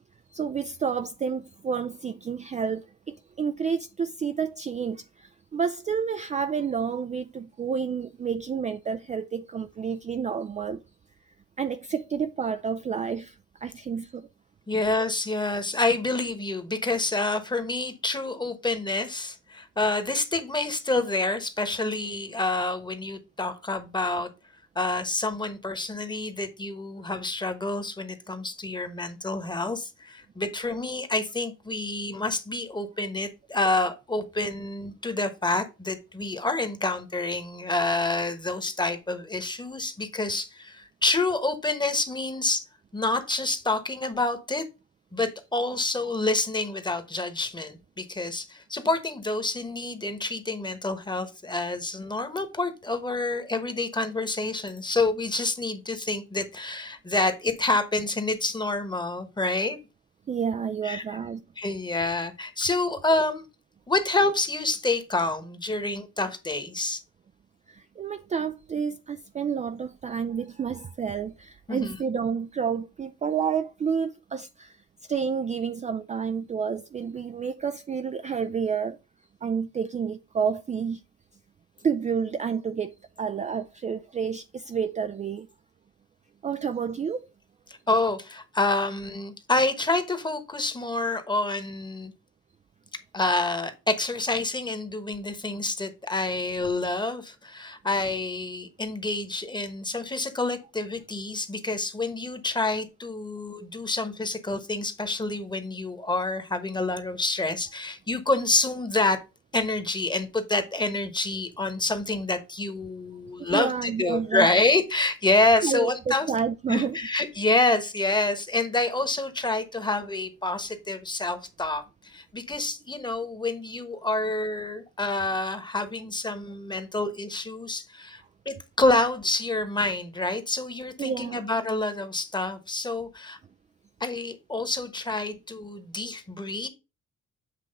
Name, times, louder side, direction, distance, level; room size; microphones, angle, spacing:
voice 1, 0.3-10.8 11.6-14.3 60.3-61.4 67.7-74.8 75.1-79.0 79.4-81.0 81.8-85.5 86.4-87.3 113.4-114.6 115.6-117.0 131.0-131.5, right 6 dB, 25° right, 0.3 m, -30 dB
voice 2, 14.7-24.3 24.7-42.6 42.9-44.6 45.1-59.8 60.8-61.0 61.6-63.4 63.9-67.0 71.7-72.0 87.7-92.1 93.1-109.2 109.5-116.3 116.7-133.4 134.0-136.7, left 2 dB, 15° left, 1.2 m, -27 dB
7.7 x 3.0 x 5.3 m
cardioid pair, 90°, 30 cm